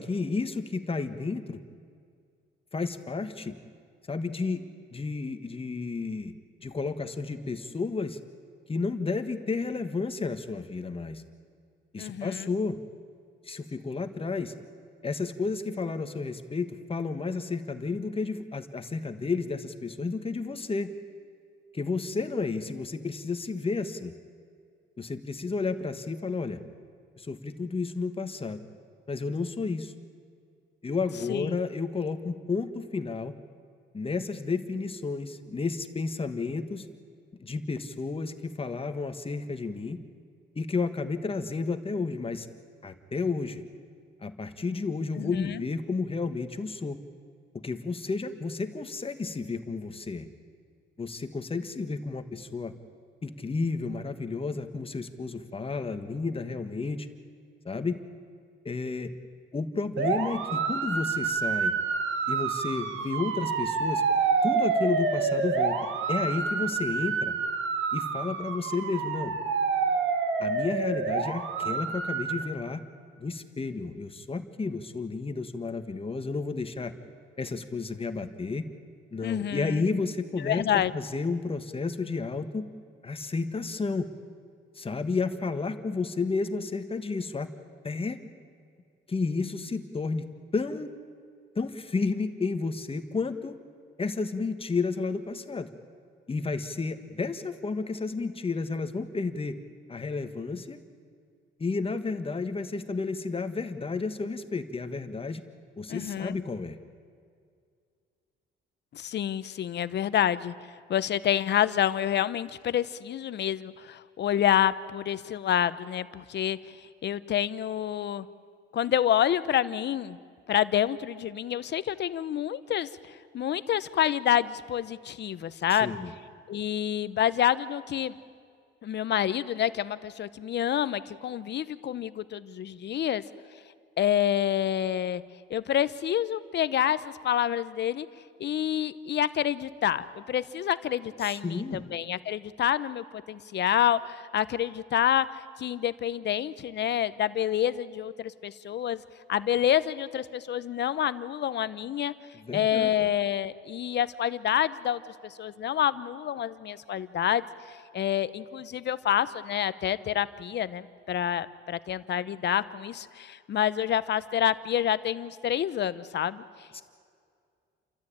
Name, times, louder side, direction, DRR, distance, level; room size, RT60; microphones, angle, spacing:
voice 1, 0.0-1.6 2.7-3.5 4.1-4.6 4.9-6.3 6.6-8.2 8.7-11.2 11.9-12.8 13.4-14.5 15.0-20.9 21.7-24.1 25.0-26.6 27.2-28.6 29.1-29.9 30.8-33.3 33.9-36.9 37.4-40.0 40.5-42.5 42.8-43.6 44.2-47.0 47.5-50.3 51.0-52.7 53.2-57.1 57.6-58.0 58.6-59.1 59.5-61.7 62.3-64.0 64.4-65.8 66.1-67.3 67.9-69.3 70.4-72.8 73.2-76.9 77.4-78.7 79.1-82.7 83.0-84.1 84.8-87.5 87.8-88.2 89.1-90.3 90.5-90.9 91.5-93.6 94.0-95.7 96.3-99.6 99.9-100.8 101.6-105.4 105.8-106.8 125.7-126.1 141.2-141.8 152.3-152.9 166.7-166.8, left 4 dB, 30° left, 9 dB, 1.5 m, -32 dB
voice 2, 12.0-12.5 31.3-31.6 45.2-45.6 79.2-79.8 80.4-80.9 105.9-106.4 108.9-110.5 110.9-116.6 117.0-118.3 118.7-120.2 120.5-122.9 123.3-126.0 126.5-128.2 128.8-133.2 134.0-135.2 135.5-138.1 138.4-145.3 145.6-149.0 149.3-152.1 152.5-157.4 157.7-166.8, left 10 dB, 60° left, 16 dB, 0.8 m, -28 dB
sound 1, 60.0-72.4, right 5 dB, 75° right, 2.0 m, -28 dB
29.0 x 14.0 x 8.8 m, 2.2 s
cardioid pair, 90°, 20 cm